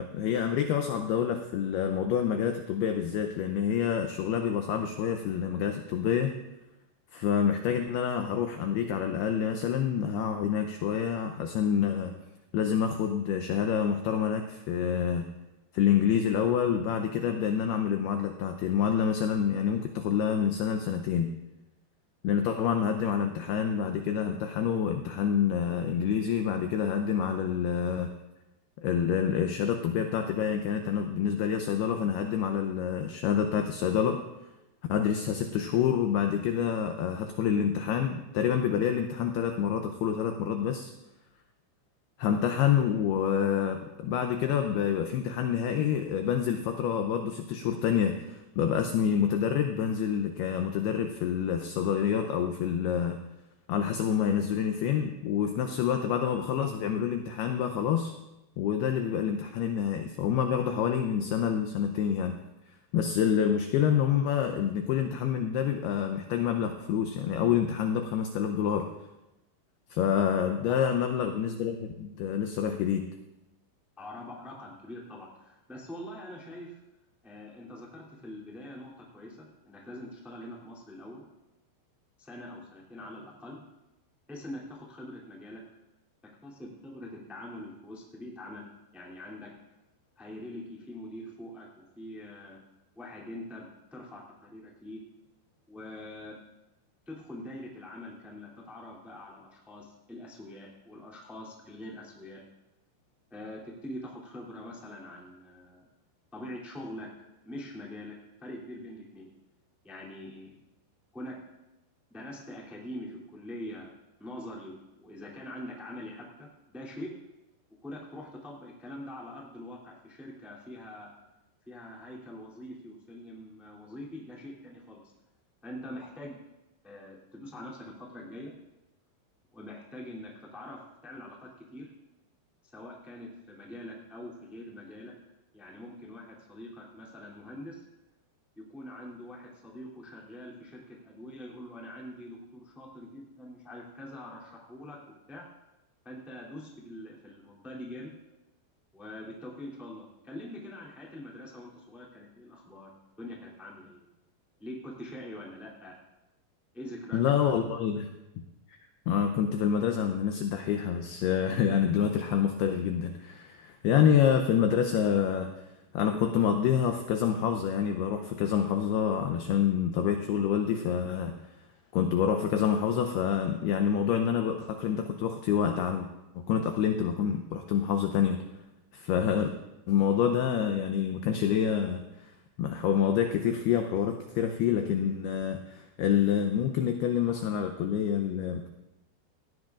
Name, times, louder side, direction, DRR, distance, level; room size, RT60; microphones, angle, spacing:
voice 1, 0.0-6.3 7.1-12.1 12.5-15.3 15.7-21.3 22.2-28.1 28.8-34.2 34.9-40.9 42.2-53.2 53.7-58.1 58.6-62.4 62.9-68.9 69.9-73.1 157.1-158.1 159.1-165.5 165.9-171.4 171.9-176.1 176.4-178.4 178.9-179.5 179.9-182.3 182.6-188.7, left 8 dB, 80° left, 6 dB, 2.3 m, -27 dB
voice 2, 74.0-76.8 77.2-81.2 82.2-83.6 84.3-85.6 86.2-89.5 90.2-92.6 92.9-95.0 95.7-96.4 97.0-102.4 103.3-105.8 106.3-107.1 107.4-108.1 108.4-109.3 109.8-110.6 111.1-111.4 112.1-113.9 114.2-117.1 117.8-121.1 121.6-125.0 125.6-126.4 126.8-128.5 129.5-131.9 132.7-135.1 135.5-137.8 138.5-145.0 145.3-145.5 146.0-148.1 148.9-152.9 153.2-154.0 154.6-156.0 156.7-157.5, left 1 dB, ahead, -4 dB, 1.2 m, -44 dB
19.0 x 15.5 x 2.5 m, 0.97 s
omnidirectional pair, 5.3 m